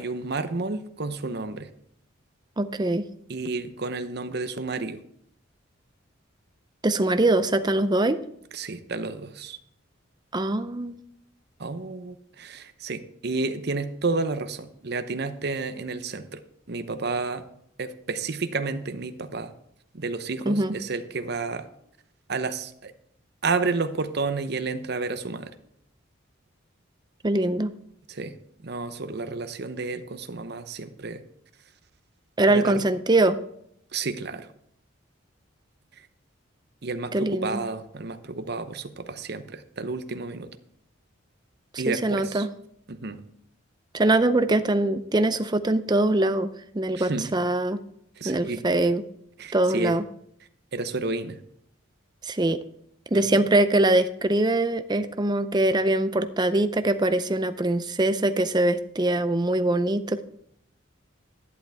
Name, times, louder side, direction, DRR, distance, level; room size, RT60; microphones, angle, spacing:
voice 1, 0.0-1.7 3.3-5.0 8.5-9.6 11.6-16.4 16.7-17.4 17.8-19.5 19.9-21.7 22.3-22.9 23.4-25.5 28.1-28.4 28.6-31.2 32.5-32.8 33.9-34.5 36.8-40.5 41.8-42.5 42.9-43.2 47.0-47.3 48.2-48.6 49.4-50.0 50.7-51.4 53.1-53.4, right 3 dB, 55° right, 10 dB, 0.8 m, -31 dB
voice 2, 2.6-3.1 6.8-8.2 10.3-11.0 20.5-20.7 27.2-27.7 32.4-33.4 37.1-37.6 41.7-42.5 43.9-47.8 48.2-49.0 49.5-50.0 52.2-52.6 53.1-60.2, right 2 dB, 20° right, 11 dB, 0.6 m, -23 dB
11.5 x 11.0 x 3.5 m, 0.71 s
head